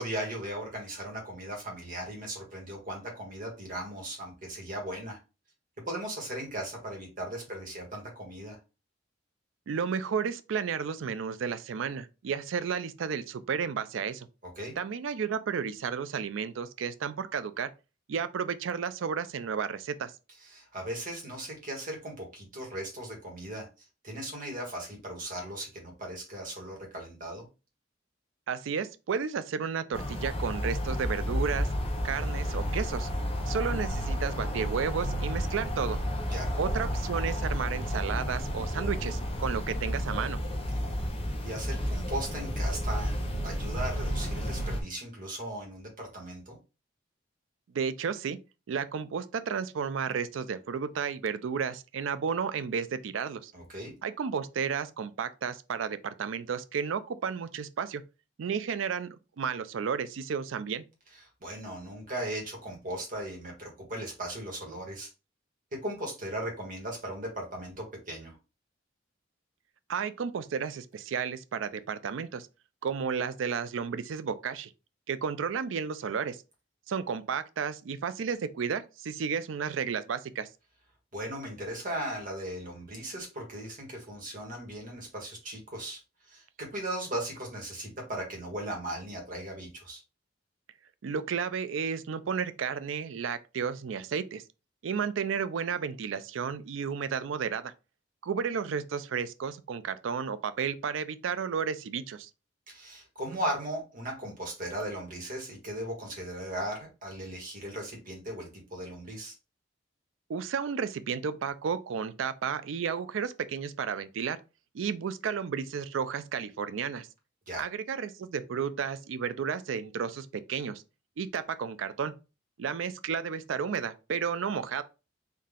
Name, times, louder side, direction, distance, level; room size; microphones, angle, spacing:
voice 1, 0.0-5.2 5.9-8.6 14.6-14.7 20.4-27.5 36.3-36.5 41.4-43.1 43.4-46.6 53.5-53.9 61.4-65.1 65.8-68.3 81.1-86.0 86.3-90.0 102.7-109.3 117.5-117.6, right 1 dB, 45° right, 1.6 m, -37 dB
voice 2, 9.7-14.3 14.8-17.7 18.1-20.1 28.5-31.7 32.0-33.1 33.5-36.0 36.6-40.4 47.7-48.4 48.7-53.5 54.0-58.0 58.4-60.8 69.9-72.5 72.8-74.7 75.1-76.4 76.9-80.5 91.0-94.4 94.8-97.7 98.2-102.3 110.3-114.4 114.7-117.1 117.6-120.8 121.2-122.1 122.6-124.8, right 6 dB, 85° right, 0.4 m, -32 dB
sound 1, 29.9-44.8, equal, 30° left, 0.9 m, -31 dB
3.8 x 2.7 x 3.7 m
head